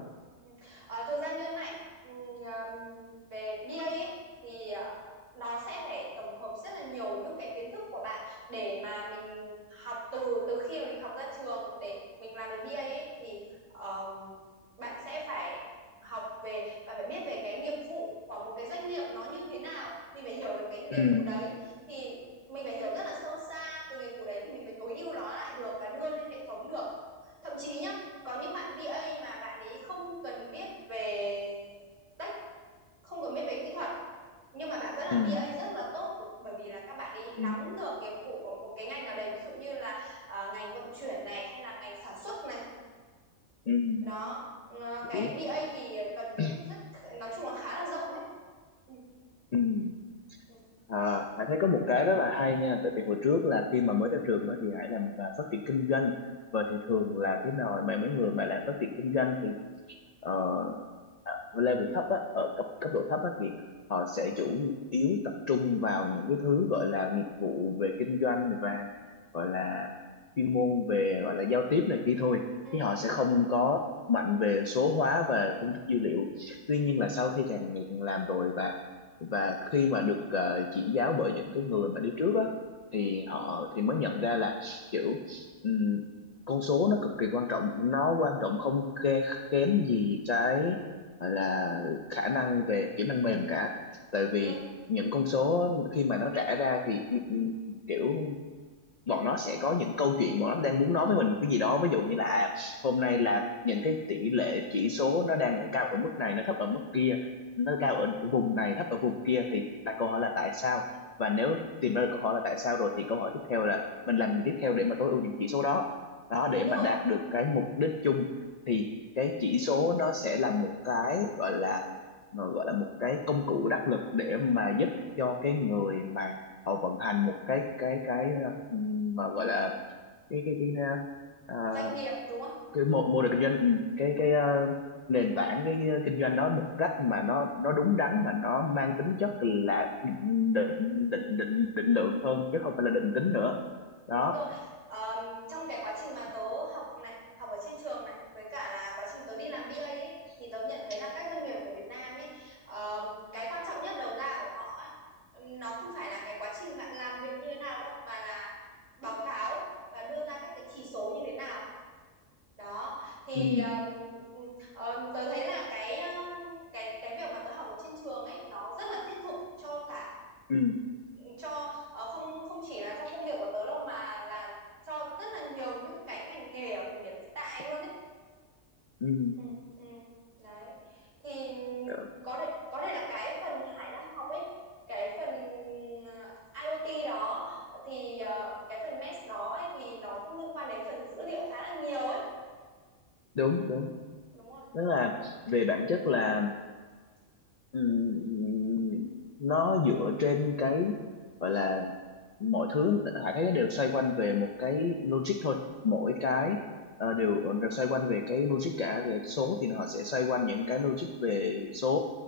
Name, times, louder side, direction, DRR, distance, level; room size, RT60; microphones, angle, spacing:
voice 1, 0.4-1.8 2.0-4.1 4.4-5.0 5.3-13.4 13.7-14.3 14.8-15.6 16.0-21.5 21.9-22.2 22.5-26.9 27.4-31.9 32.2-32.4 33.0-34.0 34.5-42.6 44.0-44.4 44.7-48.2 48.9-49.0 50.5-50.6 72.6-73.0 76.7-76.8 82.9-83.1 88.4-88.5 94.3-94.6 116.5-116.9 131.6-132.5 138.6-138.8 144.1-144.6 144.9-150.1 150.4-154.9 155.3-158.5 159.0-159.6 159.9-161.6 162.6-170.1 171.2-174.5 174.9-177.9 179.4-180.0 180.4-182.0 182.2-184.5 184.9-192.2 193.5-193.7 194.3-194.7 195.0-195.2 206.2-206.3, right 1 dB, 70° right, -6 dB, 3.7 m, -38 dB
voice 2, 20.9-21.3 35.1-35.4 37.4-37.6 43.7-44.1 45.1-45.3 46.4-46.5 49.5-49.9 50.9-56.1 56.5-59.6 59.9-60.0 60.2-60.8 61.3-63.5 63.9-68.9 69.3-69.9 70.4-72.4 72.7-78.8 79.2-82.5 82.9-86.0 86.5-90.8 91.2-93.7 94.1-94.6 94.9-98.4 99.1-107.3 107.6-110.8 111.2-115.9 116.3-118.3 118.7-118.9 119.2-121.8 122.3-124.9 125.2-126.4 126.6-129.7 130.3-131.0 131.5-132.0 132.7-134.7 135.1-143.6 144.1-144.4 163.4-163.7 170.5-170.8 179.0-179.4 181.9-182.1 193.3-193.9 194.7-196.5 197.7-200.9 201.4-201.9 202.4-206.6 207.0-212.0, left 5 dB, 75° left, 4 dB, 0.3 m, -29 dB
16.5 x 6.6 x 2.6 m, 1.4 s
omnidirectional pair, 1.4 m